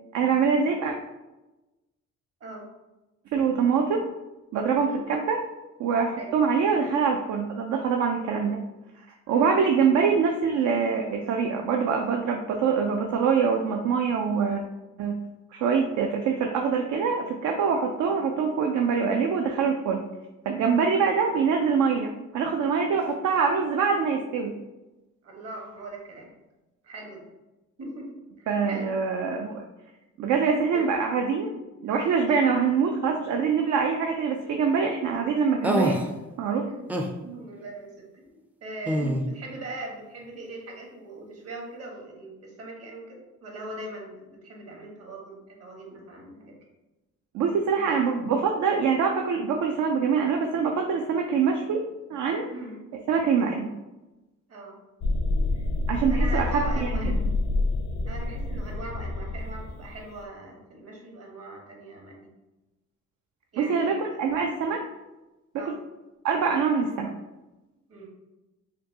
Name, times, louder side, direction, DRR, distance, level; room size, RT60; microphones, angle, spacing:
voice 1, 0.1-1.0 3.3-4.0 4.5-5.4 5.8-8.6 9.3-14.6 15.0-15.1 15.5-20.0 20.5-24.5 28.5-29.6 30.2-31.5 31.8-36.0 36.4-36.6 39.0-39.1 47.3-51.8 52.1-52.5 53.1-53.7 55.9-57.1 63.6-64.8 65.5-65.6 66.2-67.1, right 6 dB, 70° right, 2 dB, 0.5 m, -24 dB
voice 2, 25.2-26.3 26.8-27.2 27.8-28.9 30.7-30.9 32.3-32.5 36.5-38.3 38.6-46.5 47.7-48.1 52.5-52.8 54.5-54.8 55.5-55.7 56.1-57.1 58.1-62.3 63.5-64.1 65.5-65.8 67.9-68.1, right 2 dB, 50° right, -1 dB, 1.3 m, -40 dB
sound 1, 35.6-36.1 36.9-37.1 38.9-39.2, equal, 5° right, 0.4 m, -25 dB
sound 2, 55.0-60.1, left 2 dB, 60° left, 0.5 m, -27 dB
5.0 x 2.2 x 2.8 m, 1.0 s
cardioid pair, 90°, 30 cm